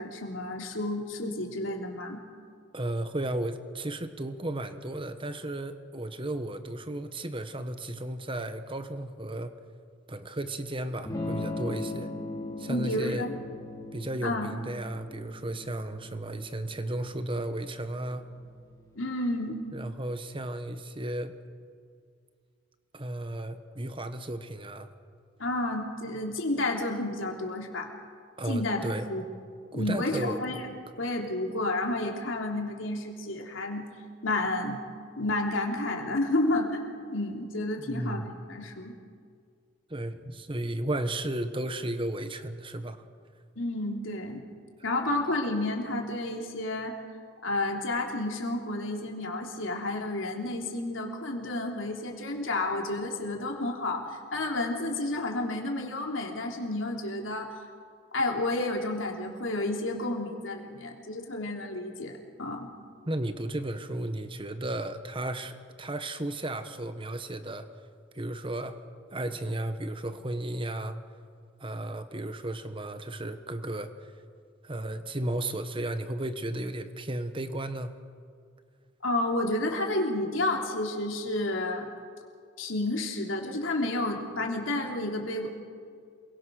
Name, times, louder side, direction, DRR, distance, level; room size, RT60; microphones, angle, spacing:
voice 1, 0.0-2.2 12.7-13.3 14.2-14.5 19.0-19.6 25.4-27.9 28.5-28.8 29.1-29.2 29.7-30.6 31.0-33.9 34.2-34.8 35.2-36.8 37.1-38.2 38.5-38.9 43.6-44.4 44.8-47.0 47.4-57.5 58.1-62.7 79.0-81.9 82.6-85.5, left 2 dB, 75° left, 1 dB, 3.5 m, -31 dB
voice 2, 2.7-9.5 10.1-12.1 12.6-13.3 13.9-18.3 19.7-21.3 22.9-24.9 28.4-29.1 29.7-30.4 37.8-38.3 39.9-43.0 63.1-67.7 68.1-68.8 69.1-71.0 71.6-74.1 74.6-77.9, right 1 dB, 25° right, 10 dB, 1.3 m, -34 dB
Electric guitar / Strum, 11.1-20.8, left 1 dB, 20° left, 2.5 m, -40 dB
28.0 x 22.5 x 6.5 m, 2.2 s
head